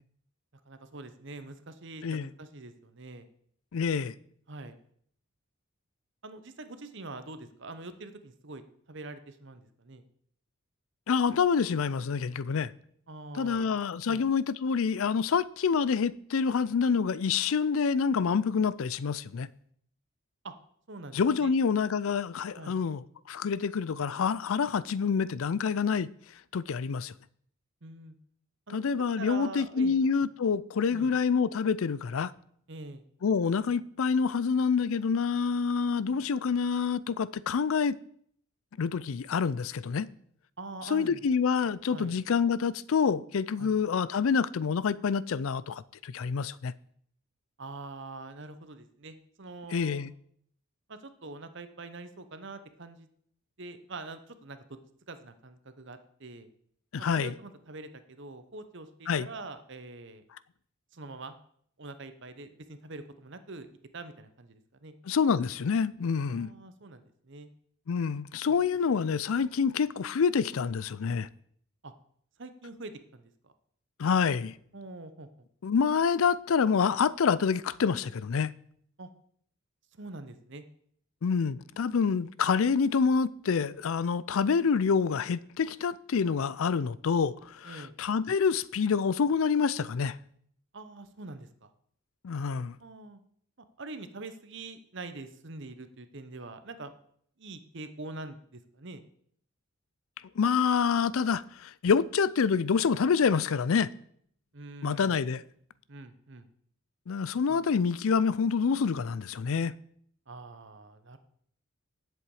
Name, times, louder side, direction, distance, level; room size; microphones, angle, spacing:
voice 1, 0.7-3.3 4.5-4.8 6.2-8.6 8.9-10.0 13.1-13.7 14.1-14.2 20.4-20.5 20.9-21.5 22.6-22.8 27.8-28.2 28.7-28.8 29.2-30.0 30.9-31.1 32.7-33.0 40.6-41.2 41.6-42.2 43.6-43.7 47.6-50.1 50.9-53.1 53.6-54.6 55.1-56.5 57.1-60.2 60.9-61.4 61.8-63.7 63.9-64.9 66.3-67.5 68.5-68.6 71.8-71.9 72.4-73.5 74.7-75.5 79.0-79.1 79.9-80.6 81.7-82.2 87.6-88.0 90.7-91.7 92.8-93.2 93.8-96.9 97.4-99.0 104.5-105.3 105.9-106.5 107.5-107.7 110.3-111.2, right 2 dB, 55° right, 0.9 m, -44 dB
voice 2, 3.7-4.1 11.1-12.7 13.4-19.5 21.1-26.1 26.5-27.1 28.7-32.3 33.2-37.9 38.8-40.1 40.9-46.7 49.7-50.1 56.9-57.3 59.1-59.3 65.1-66.5 67.9-71.3 74.0-74.5 75.6-78.5 81.2-90.2 92.2-92.8 100.4-103.9 104.8-105.4 107.1-109.7, left 6 dB, 70° left, 0.4 m, -27 dB
10.5 x 7.7 x 4.8 m
head